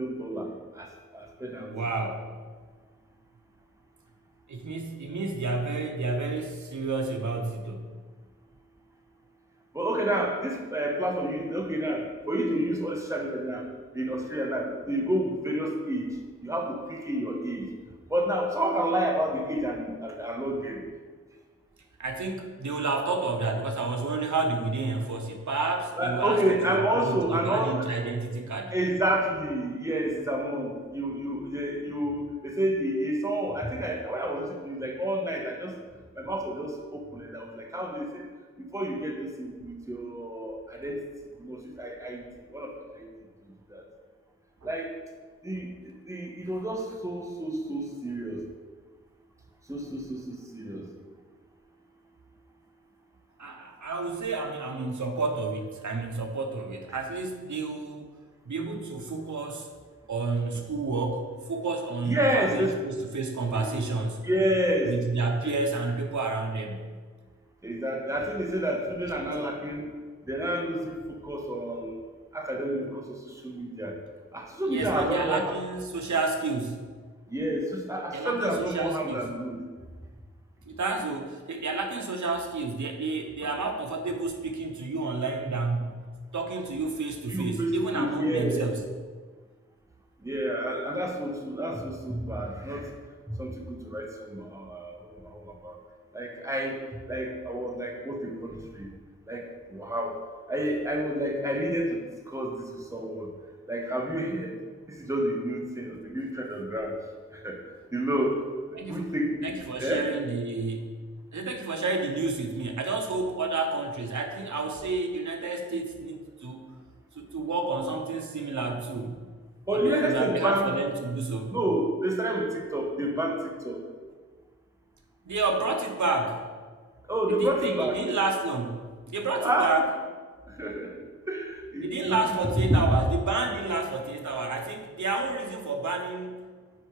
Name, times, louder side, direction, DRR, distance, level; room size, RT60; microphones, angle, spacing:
voice 1, 0.0-1.7 9.7-13.7 13.9-16.1 16.4-17.7 18.1-20.8 26.0-27.9 28.7-35.7 36.1-38.2 38.6-41.0 41.4-42.2 42.5-43.1 43.4-43.9 44.6-44.9 45.4-45.7 46.1-48.4 49.7-50.9 62.0-62.9 63.5-63.7 64.2-64.9 65.4-65.6 67.6-69.9 70.2-72.0 72.3-74.0 74.3-75.6 77.3-79.6 87.3-88.6 90.2-92.9 93.3-95.8 96.1-96.8 97.1-98.9 99.3-100.2 100.5-103.3 103.7-104.6 104.9-106.9 107.3-108.4 108.7-110.1 119.7-120.7 121.5-123.8 127.1-128.0 129.4-129.7 130.5-132.3 132.7-133.0, right 1 dB, 10° right, 0 dB, 1.1 m, -30 dB
voice 2, 1.6-2.3 4.5-7.9 22.0-26.4 26.6-28.8 44.6-44.7 53.4-58.1 58.5-59.7 60.1-64.3 64.8-66.9 69.3-69.5 74.7-76.9 78.1-79.2 80.7-86.1 86.3-88.8 108.7-109.1 109.4-110.9 111.3-116.7 117.2-119.2 119.7-121.5 125.3-126.5 127.4-129.9 131.8-136.5, right 3 dB, 85° right, 4 dB, 0.8 m, -30 dB
9.0 x 3.3 x 4.8 m, 1.5 s
wide cardioid pair, 70°, 29 cm